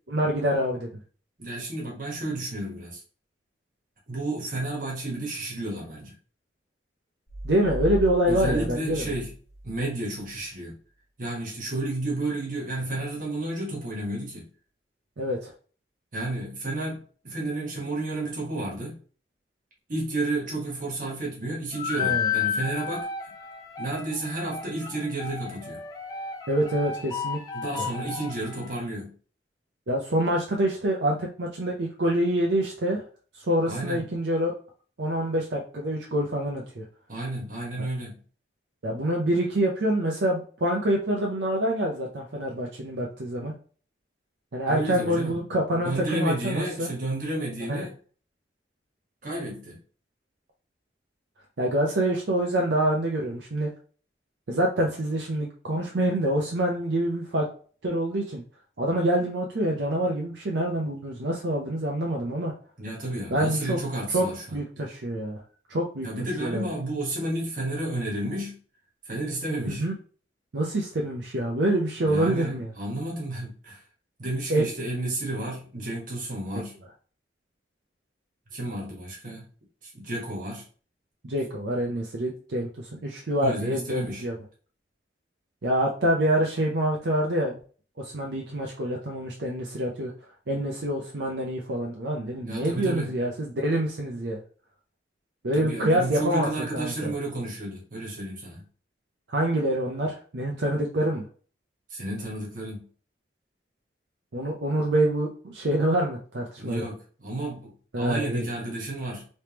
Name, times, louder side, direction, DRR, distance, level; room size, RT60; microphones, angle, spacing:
voice 1, 0.1-0.9 7.4-9.0 15.2-15.5 21.9-22.3 26.5-27.4 27.8-27.9 29.9-33.0 33.3-34.5 35.0-36.8 38.8-43.5 44.5-46.9 47.7-47.8 51.6-53.7 54.5-57.5 57.8-58.4 58.8-62.5 63.3-63.8 64.1-64.3 64.5-65.4 65.7-66.1 66.4-66.7 69.7-69.9 70.5-72.7 74.5-74.7 81.2-84.4 85.6-87.6 88.0-90.1 90.5-94.4 95.4-96.5 96.7-97.1 99.3-101.3 104.3-106.8 107.9-108.4, right 1 dB, 75° right, -1 dB, 0.6 m, -26 dB
voice 2, 1.4-3.0 4.1-6.2 8.3-9.3 9.6-10.8 11.2-14.5 16.1-19.0 19.9-23.3 23.8-25.8 27.5-29.1 33.7-34.1 37.1-38.2 44.7-45.4 45.7-47.9 49.2-49.8 62.8-64.6 66.0-68.6 69.0-69.8 72.0-73.8 74.2-76.7 78.5-79.5 79.8-80.6 83.4-84.2 92.4-93.2 95.5-98.6 101.9-102.9 106.6-109.3, right 1 dB, 45° right, -2 dB, 1.3 m, -32 dB
sound 1, 7.3-9.9, right 1 dB, 40° left, 1.0 m, -35 dB
sound 2, 21.7-28.8, left 7 dB, 20° left, 0.6 m, -32 dB
3.4 x 3.1 x 2.9 m, 0.41 s
head